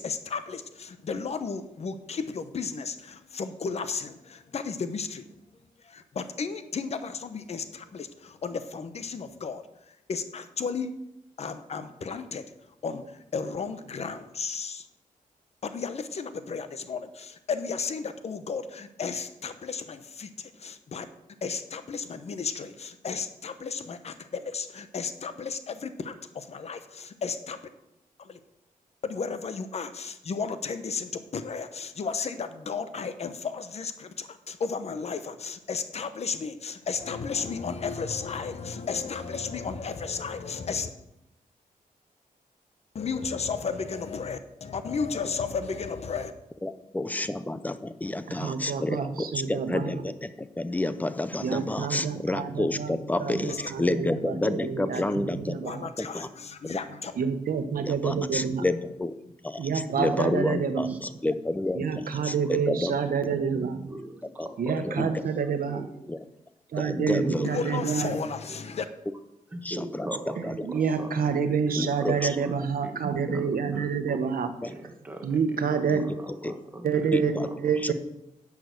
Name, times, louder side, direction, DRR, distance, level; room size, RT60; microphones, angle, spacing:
voice 1, 0.0-5.3 5.8-10.9 11.4-14.9 15.6-21.1 21.4-27.6 28.2-28.4 29.0-40.9 42.9-46.3 53.5-53.7 55.1-55.2 55.6-57.1 67.4-68.9, left 5 dB, 45° left, 11 dB, 0.8 m, -34 dB
voice 2, 46.6-56.3 56.7-56.8 57.8-59.1 59.4-61.9 62.2-63.4 64.4-64.5 64.8-65.1 66.1-66.2 66.8-67.5 69.7-70.1 70.4-70.7 71.8-72.4 74.6-74.7 75.9-76.0 76.4-76.5 77.1-77.5 77.8-77.9, left 2 dB, 10° left, 12 dB, 0.5 m, -30 dB
voice 3, 48.3-50.0 51.4-55.8 57.2-58.6 59.6-60.9 61.8-63.8 64.6-65.8 66.7-68.2 70.7-74.5 75.2-76.0 76.8-77.3 77.6-77.9, right 6 dB, 75° right, 8 dB, 1.1 m, -28 dB
voice 4, 60.0-60.6 60.9-61.1 61.8-62.5 63.9-66.1 67.1-67.2 67.6-67.8 68.4-68.7 69.5-74.2 74.6-77.8, right 1 dB, 10° right, 2 dB, 1.5 m, -42 dB
10.5 x 7.3 x 6.5 m, 0.86 s
wide cardioid pair, 175°, 15 cm